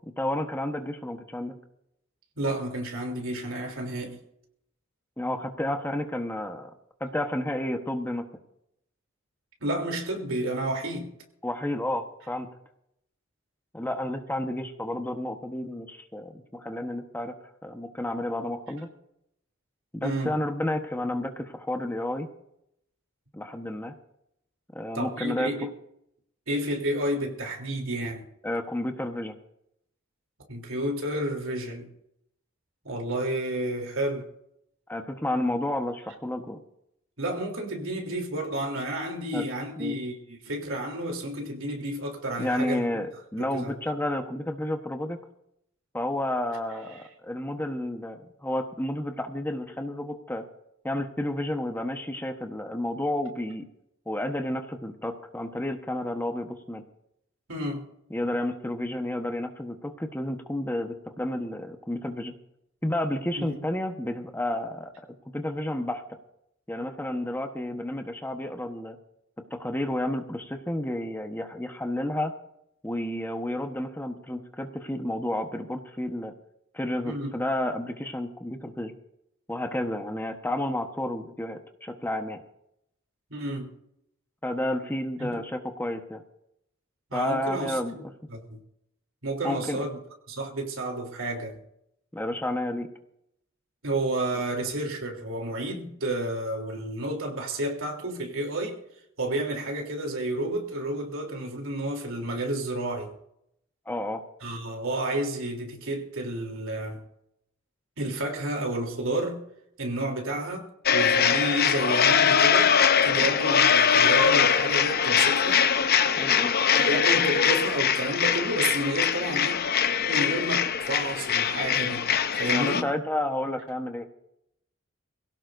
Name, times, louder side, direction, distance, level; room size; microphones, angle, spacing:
voice 1, 0.2-1.6 5.2-6.7 7.0-8.2 11.4-12.5 13.7-17.3 17.6-18.9 19.9-22.3 23.3-23.9 24.7-25.5 28.4-29.3 34.9-36.6 39.3-39.4 39.8-40.0 42.4-45.2 45.9-50.4 50.8-53.7 54.1-56.8 58.1-62.3 62.8-64.9 65.3-66.0 66.7-69.0 69.5-72.3 72.8-76.3 76.7-78.9 79.5-82.4 84.4-86.2 87.1-88.0 89.4-89.9 92.1-92.9 103.9-104.2 116.2-116.5 122.5-124.0, left 1 dB, 10° left, 1.1 m, -31 dB
voice 2, 2.4-4.2 9.6-11.1 20.0-20.3 24.9-25.7 26.5-28.2 30.5-31.9 32.8-34.3 37.2-42.8 43.4-43.7 57.5-57.9 63.4-63.6 77.0-77.3 83.3-83.7 85.2-85.4 87.1-87.8 88.3-88.6 89.2-90.0 90.3-91.6 93.8-98.8 99.2-103.1 104.4-107.0 108.0-109.4 109.8-110.7 110.9-112.8 113.0-115.7 116.7-119.6 120.1-122.1 122.4-122.8, right 1 dB, 75° right, 3.3 m, -31 dB
sound 1, 110.9-122.8, left 7 dB, 50° left, 0.8 m, -22 dB
22.0 x 16.5 x 2.6 m
head